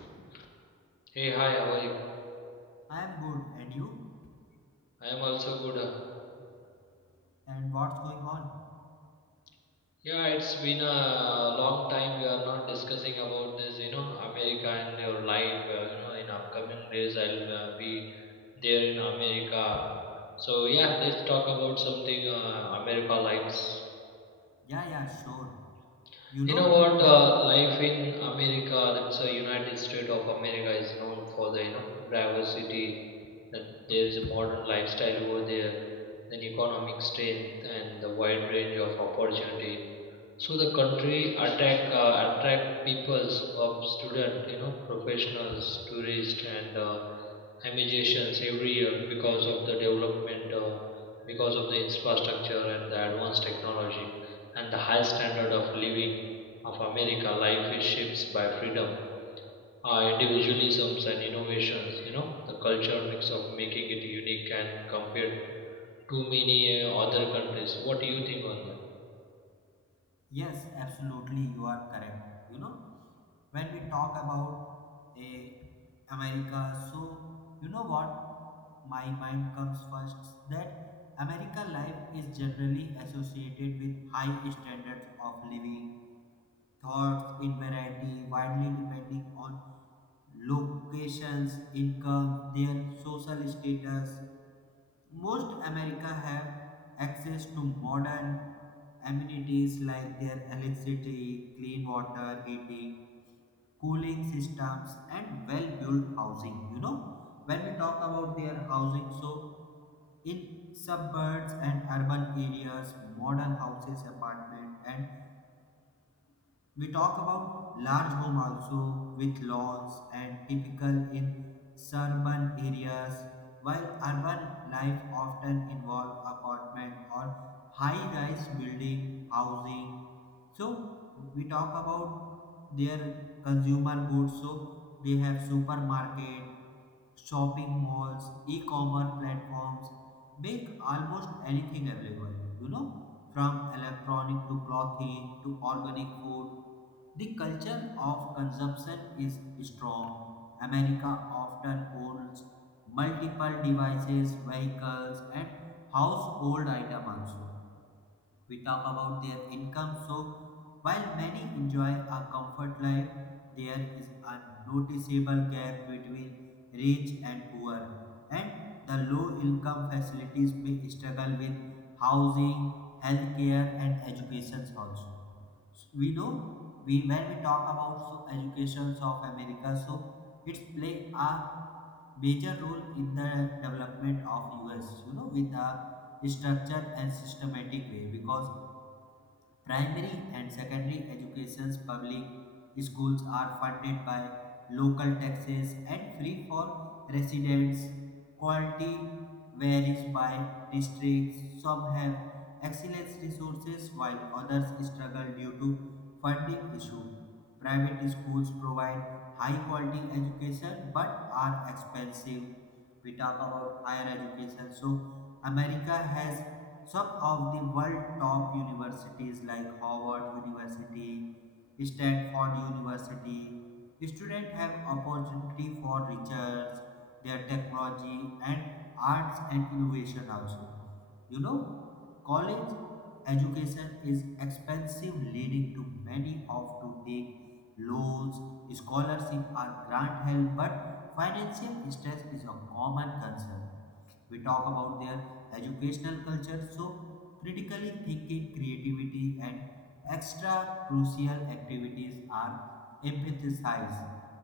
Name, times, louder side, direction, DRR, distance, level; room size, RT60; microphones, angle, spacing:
voice 1, 1.1-1.9 5.0-6.0 10.0-18.0 18.6-19.9 20.4-23.8 26.1-32.9 33.5-35.8 36.3-39.8 40.4-47.3 47.6-50.8 51.3-56.1 56.6-58.9 59.8-62.3 62.6-65.3 66.1-68.7, left 4 dB, 40° left, 2 dB, 0.6 m, -29 dB
voice 2, 2.9-4.0 7.5-8.5 24.6-25.6 26.3-26.7 27.0-27.2 70.3-72.2 72.5-72.8 73.5-74.6 75.1-75.5 76.1-77.2 77.6-78.2 78.8-80.2 80.5-80.8 81.2-85.9 86.8-89.6 90.3-94.2 95.1-96.5 97.0-98.4 99.0-102.9 103.8-107.0 107.5-109.4 110.2-110.5 110.8-115.1 116.8-121.4 121.8-123.2 123.6-127.4 127.7-130.0 130.6-130.9 131.2-132.3 132.7-133.2 133.4-134.7 135.0-136.5 137.2-139.9 140.4-142.9 143.3-146.5 147.1-150.1 150.6-152.3 152.9-155.5 155.9-157.6 158.5-160.3 160.8-163.1 163.5-166.3 166.7-167.9 168.3-171.6 172.0-172.7 173.0-175.2 175.9-176.4 176.8-180.0 180.4-181.5 182.2-185.9 186.2-188.5 189.7-192.3 192.7-194.4 194.7-196.8 197.1-197.9 198.4-199.1 199.5-202.3 202.6-205.9 206.2-207.1 207.6-209.1 209.4-212.5 213.0-215.1 215.4-216.5 216.9-221.2 221.8-223.6 224.0-226.7 227.2-228.7 229.0-230.8 231.3-231.7 232.2-232.7 233.2-237.2 237.8-238.4 238.7-240.9 241.2-243.6 244.3-245.2 245.5-247.0 247.4-249.7 250.0-252.6 253.0-254.0, left 3 dB, 85° left, 6 dB, 0.5 m, -34 dB
7.3 x 5.0 x 3.8 m, 2.4 s
head